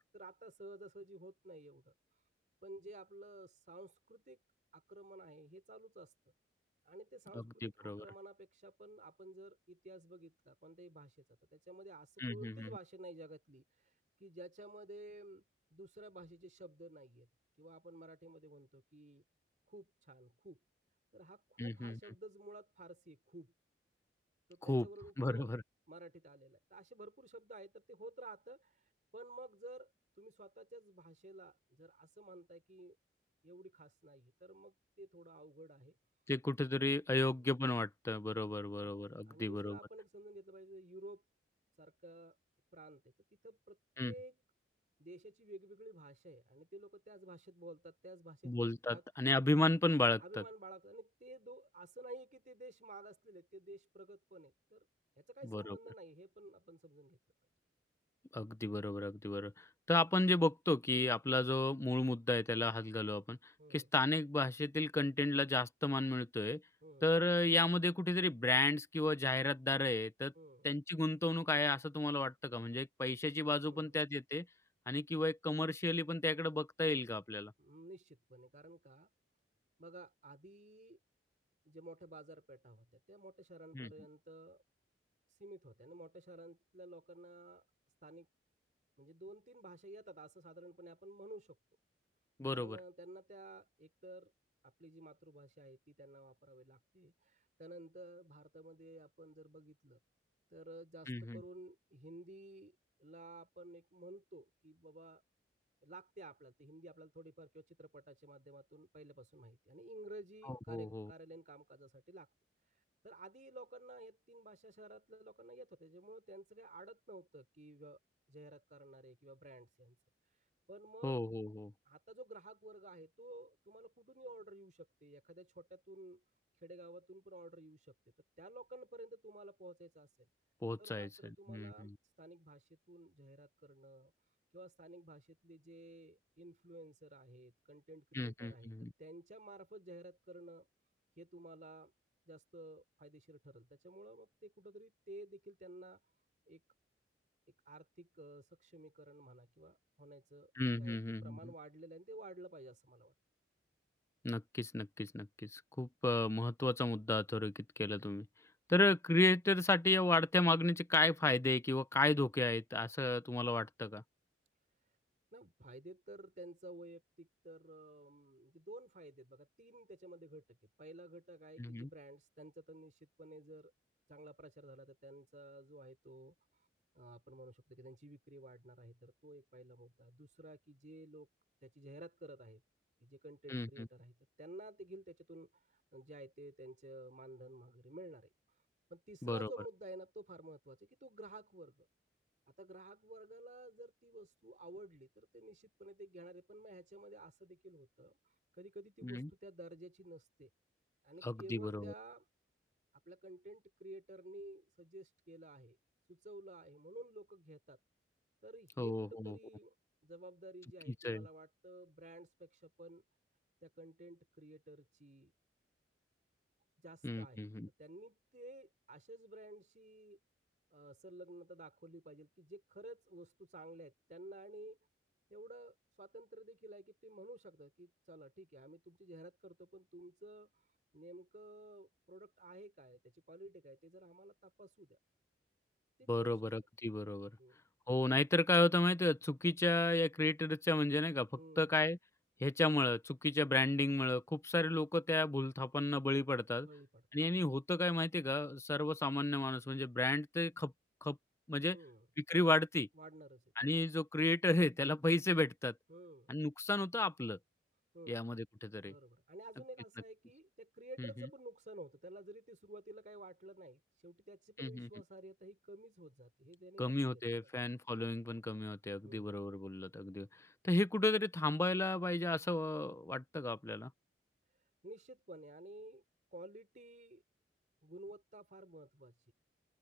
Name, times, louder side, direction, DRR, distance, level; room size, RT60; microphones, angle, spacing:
voice 1, 0.0-2.2 2.6-4.4 4.7-6.1 6.8-11.2 11.5-15.4 15.7-17.3 17.6-19.2 19.7-20.6 21.1-23.5 24.5-25.5 25.9-29.9 30.2-33.0 33.4-36.0 37.1-37.4 38.5-38.9 39.2-41.2 41.8-42.4 42.7-44.4 45.0-49.1 50.2-54.9 55.2-57.2 63.6-63.9 66.8-67.1 70.3-70.7 73.6-73.9 77.6-79.1 79.8-81.0 81.6-84.6 85.3-87.7 88.0-88.3 89.0-91.6 92.5-94.3 94.6-100.0 100.5-105.2 105.8-112.3 112.7-118.0 118.3-119.9 120.2-121.3 121.8-126.2 126.5-127.9 128.4-130.3 130.8-134.1 134.5-138.7 139.0-140.7 141.2-141.9 142.3-146.0 146.5-146.6 147.7-153.1 165.3-173.7 174.1-176.7 176.9-181.3 181.6-182.6 183.0-188.6 188.9-191.9 192.6-200.5 201.0-202.3 203.1-205.8 206.1-207.8 208.4-209.7 210.0-213.0 213.6-215.3 216.8-220.2 220.7-224.8 225.3-235.0 236.0-236.4 237.4-237.6 241.4-241.7 246.6-247.0 251.7-252.1 252.9-253.4 255.9-256.3 257.9-258.2 258.8-267.2 269.0-269.4 274.5-276.0 276.3-277.2 277.8-279.3, right 1 dB, 45° right, 4.5 m, -53 dB
voice 2, 7.6-8.0 12.2-12.7 21.6-21.9 24.7-24.9 25.2-25.6 36.3-39.8 44.0-44.1 48.4-50.2 55.5-55.8 58.3-66.6 67.0-70.3 70.6-74.5 74.9-77.5 83.7-83.9 92.4-92.8 101.1-101.4 110.5-111.1 121.0-121.7 130.6-131.1 131.5-131.7 138.1-138.9 150.6-151.4 154.2-158.2 158.7-164.0 171.6-171.9 183.5-183.9 189.2-189.5 199.0-199.3 201.2-201.9 208.8-209.4 211.0-211.2 217.0-217.7 236.1-237.3 237.9-241.3 241.6-242.0 242.4-246.7 247.1-250.7 251.0-251.2 251.5-251.8 252.3-252.9 253.6-255.7 256.3-257.4 258.1-258.9 261.0-261.1 264.6-264.9 266.8-270.3 270.6-273.9, left 2 dB, 15° left, 0.5 m, -33 dB
open air
head